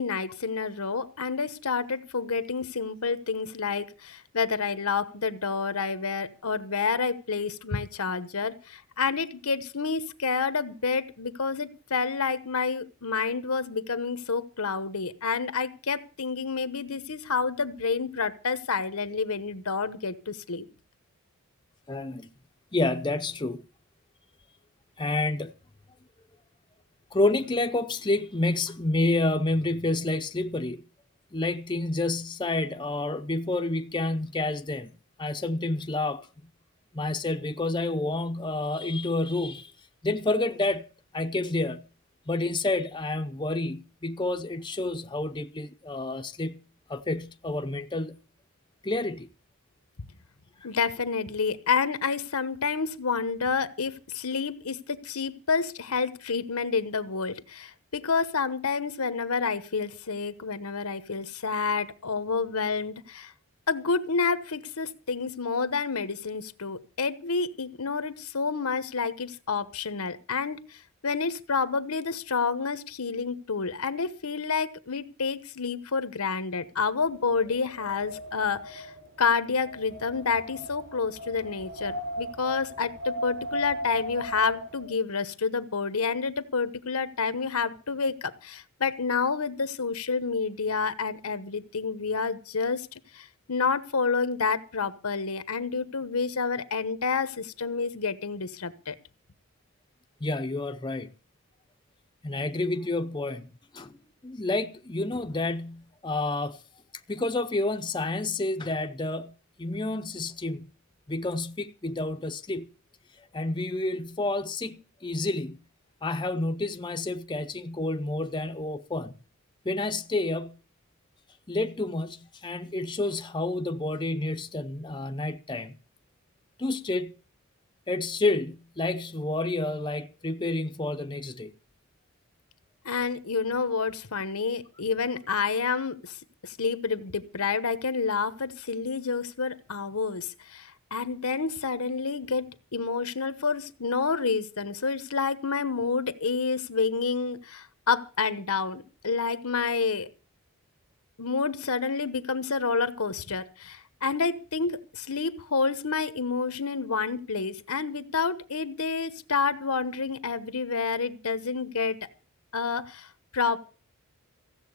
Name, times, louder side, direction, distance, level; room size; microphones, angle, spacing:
voice 1, 0.0-20.7 50.6-63.3 63.7-78.9 79.2-99.0 132.8-136.2 136.4-150.1 151.2-162.1 162.5-163.1 163.3-163.6, left 5 dB, 85° left, 1.1 m, -29 dB
voice 2, 21.9-22.3 22.7-23.6 25.0-25.5 27.1-30.8 31.3-34.9 35.2-36.3 36.9-39.7 40.0-40.9 41.1-41.8 42.3-46.6 46.9-48.2 48.8-49.3 100.2-101.1 102.2-103.5 103.7-104.0 104.2-106.6 107.1-110.7 111.1-112.7 113.2-115.6 116.0-119.1 119.6-120.6 121.5-125.8 126.6-127.1 127.9-131.5, left 2 dB, 20° left, 0.7 m, -29 dB
Wind, 77.0-84.9, equal, 50° right, 5.0 m, -37 dB
15.5 x 7.6 x 8.0 m
head